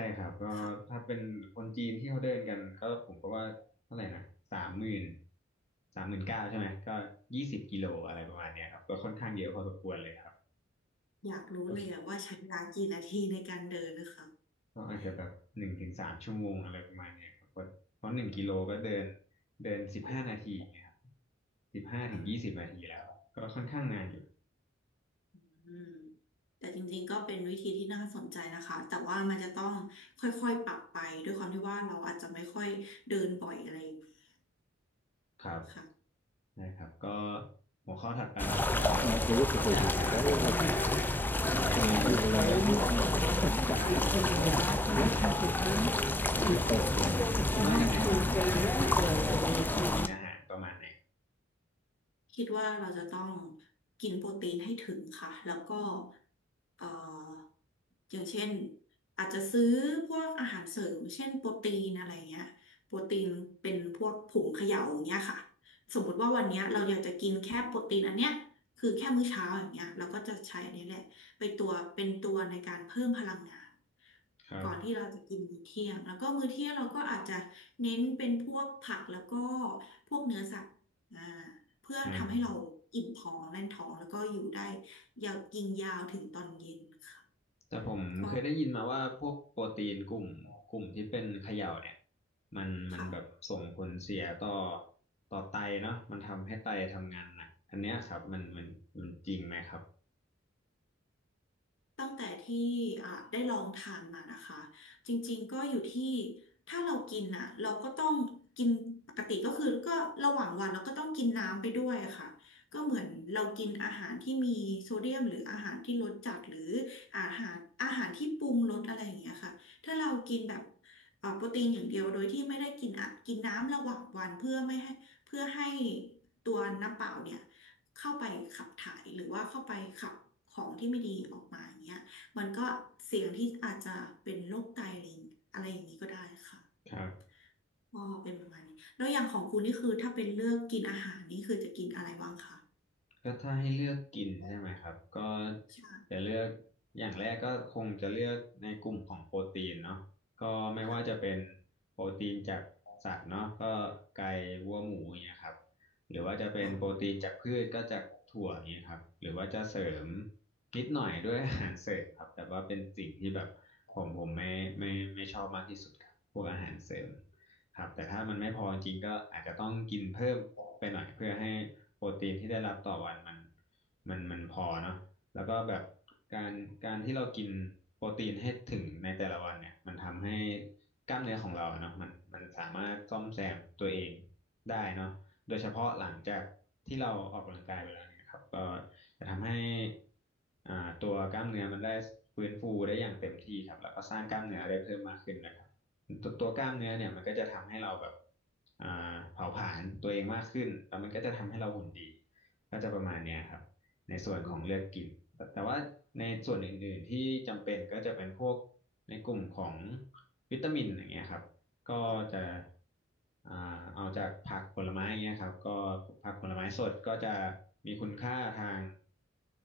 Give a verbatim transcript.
ใช่ครับก็ถ้าเป็นคนจีนที่เขาเดินกันก็ผมก็ว่าเท่าไหร่นะสามหมื่นสามหมื่นเก้าใช่ไหมก็ยี่สิบกิโลอะไรประมาณเนี้ยครับก็ค่อนข้างเยอะพอสมควรเลยครับอยากรู้เลยอะว่าใช้เวลากี่นาทีในการเดินนะคะก็อาจจะแบบหนึ่งถึงสามชั่วโมงอะไรประมาณเนี้ยครับเพราะเพราะหนึ่งกิโลก็เดินเดินสิบห้านาทีเนะครับสิบห้าถึงยี่สิบนาทีแล้วก็ค่อนข้างนานอยู่อืมแต่จริงๆก็เป็นวิธีที่น่าสนใจนะคะแต่ว่ามันจะต้องค่อยๆปรับไปด้วยความที่ว่าเราอาจจะไม่ค่อยเดินบ่อยอะไรครับ ค่ะนะครับก็หัวข้อถัดไปนะครับ Quello che poiกินอาหารประมาณไหนคิดว่าเราจะต้องกินโปรตีนให้ถึงค่ะแล้วก็เอ่ออย่างเช่นอาจจะซื้อพวกอาหารเสริมเช่นโปรตีนอะไรเงี้ยโปรตีนเป็นพวกผงเขย่าอย่างเงี้ยค่ะสมมติว่าวันเนี้ยเราอยากจะกินแค่โปรตีนอันเนี้ยคือแค่มื้อเช้าอย่างเงี้ยเราก็จะใช้อันนี้แหละไปตัวเป็นตัวในการเพิ่มพลังงานครับก่อนที่เราจะกินมื้อเที่ยงแล้วก็มื้อเที่ยงเราก็อาจจะเน้นเป็นพวกผักแล้วก็พวกเนื้อสัตว์อ่าเพื่อทำให้เราอิ่มท้องแน่นท้องแล้วก็อยู่ได้ยาวกินยาวถึงตอนเย็นค่ะแต่ผมก็เคยได้ยินมาว่าพวกโปรตีนกลุ่มกลุ่มที่เป็นเขย่าเนี่ยมันมันแบบค่ะส่งผลเสียต่อต่อไตเนาะมันทำให้ไตทำงานหนักอันเนี้ยครับมันมันมันจริงไหมครับตั้งแต่ที่อ่าได้ลองทานมานะคะจริงๆก็อยู่ที่ถ้าเรากินอ่ะเราก็ต้องกินปกติก็คือก็ระหว่างวันเราก็ต้องกินน้ำไปด้วยอะค่ะก็เหมือนเรากินอาหารที่มีโซเดียมหรืออาหารที่รสจัดหรืออาหารอาหารที่ปรุงรสอะไรอย่างเงี้ยค่ะถ้าเรากินแบบอ่าโปรตีนอย่างเดียวโดยที่ไม่ได้กินอ่ะกินน้ำระหว่างวันเพื่อไม่ให้เพื่อให้ตัวน้ำเปล่าเนี่ย เข้าไปขับถ่ายหรือว่าเข้าไปขับของที่ไม่ดีออกมาอย่างเงี้ยมันก็เสี่ยงที่อาจจะเป็นโรคไตอะไรอะไรอย่างนี้ก็ได้ค่ะครับก็เป็นประมาณนี้แล้วอย่างของคุณนี่คือถ้าเป็นเลือกกินอาหารนี่คือจะกินอะไรบ้างคะก็ถ้าให้เลือกกินใช่ไหมครับก็ใช่จะเลือกอย่างแรกก็คงจะเลือกในกลุ่มของโปรตีนเนาะก็ไม่ว่าจะเป็นโปรตีนจากสัตว์เนาะก็ไก่วัวหมูอย่างเงี้ยครับหรือว่าจะเป็นโปรตีนจากพืชก็จากถั่วอย่างเงี้ยครับหรือว่าจะเสริมนิดหน่อยด้วยอาหารเสริมครับแต่ว่าเป็นสิ่งที่แบบผมผมไม่ไม่ไม่ชอบมากที่สุดครับพวกอาหารเสริม ครับแต่ถ้ามันไม่พอจริงก็อาจจะต้องกินเพิ่มไปหน่อยเพื่อให้โปรตีนที่ได้รับต่อวันมันมันมันพอเนาะแล้วก็แบบการการที่เรากินโปรตีนให้ถึงในแต่ละวันเนี่ยมันทำให้กล้ามเนื้อของเราเนาะมันมันสามารถซ่อมแซมตัวเองได้เนาะโดยเฉพาะหลังจากที่เราออกกำลังกายไปแล้วเนี่ยครับก็จะทำให้อ่าตัวกล้ามเนื้อมันได้ฟื้นฟูได้อย่างเต็มที่ครับแล้วก็สร้างกล้ามเนื้อได้เพิ่มมากขึ้นนะครับ ตัวตัวกล้ามเนื้อเนี่ยมันก็จะทำให้เราแบบอ่าเผาผลาญตัวเองมากขึ้นแล้วมันก็จะทำให้เราหุ่นดีก็จะประมาณเนี้ยครับในส่วนของเลือกกินแต่แต่ว่าในส่วนอื่นๆที่จำเป็นก็จะเป็นพวกในกลุ่มของวิตามินอย่างเงี้ยครับก็จะอ่าเอาจากผักผลไม้เงี้ยครับก็ผักผลไม้สดก็จะมีคุณค่าทาง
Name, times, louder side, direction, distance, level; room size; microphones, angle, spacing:
voice 1, 0.0-3.5 3.9-4.3 4.5-5.2 5.9-10.3 11.7-11.8 14.8-17.7 18.0-19.1 19.6-20.9 21.7-23.1 23.3-24.2 35.4-35.7 36.6-37.5 37.9-39.1 39.5-41.2 41.5-43.0 43.7-45.7 46.3-50.9 74.4-74.7 82.0-82.3 87.7-91.9 92.5-94.8 95.3-99.8 136.9-137.2 143.2-145.6 146.1-146.6 146.9-150.0 150.4-151.5 152.0-152.6 153.0-155.5 156.1-158.0 158.3-160.2 160.7-167.2 167.7-170.4 170.8-171.7 172.0-173.5 174.1-175.0 175.3-175.9 176.3-177.7 178.0-180.7 181.1-184.2 184.7-185.1 185.5-186.5 186.9-190.0 190.6-192.1 192.4-195.5 196.1-198.1 198.8-202.1 202.7-203.6 204.1-205.1 205.4-208.6 209.1-210.0 210.5-211.4 211.9-212.7 213.4-217.6 217.8-218.9, left 2 dB, 35° left, 2.1 m, -38 dB
voice 2, 11.2-14.3 20.0-20.1 22.1-22.2 23.0-23.2 25.6-26.1 26.6-34.0 35.8-35.9 46.3-46.4 52.3-53.6 54.0-56.2 56.8-57.5 58.1-58.8 59.2-68.5 68.8-73.7 74.6-80.7 81.1-81.6 81.8-87.2 88.2-88.4 89.2-89.4 90.5-90.6 92.9-93.1 102.0-126.1 126.5-130.2 130.5-136.6 137.9-142.6 144.4-144.5 145.8-146.0 150.9-151.0 152.9-153.0 156.6-156.8 163.9-164.0 170.6-170.7 204.5-204.7, left 1 dB, 85° left, 1.8 m, -36 dB
sound 1, 38.4-50.1, left 1 dB, 10° left, 0.5 m, -29 dB
6.6 x 6.5 x 5.2 m
head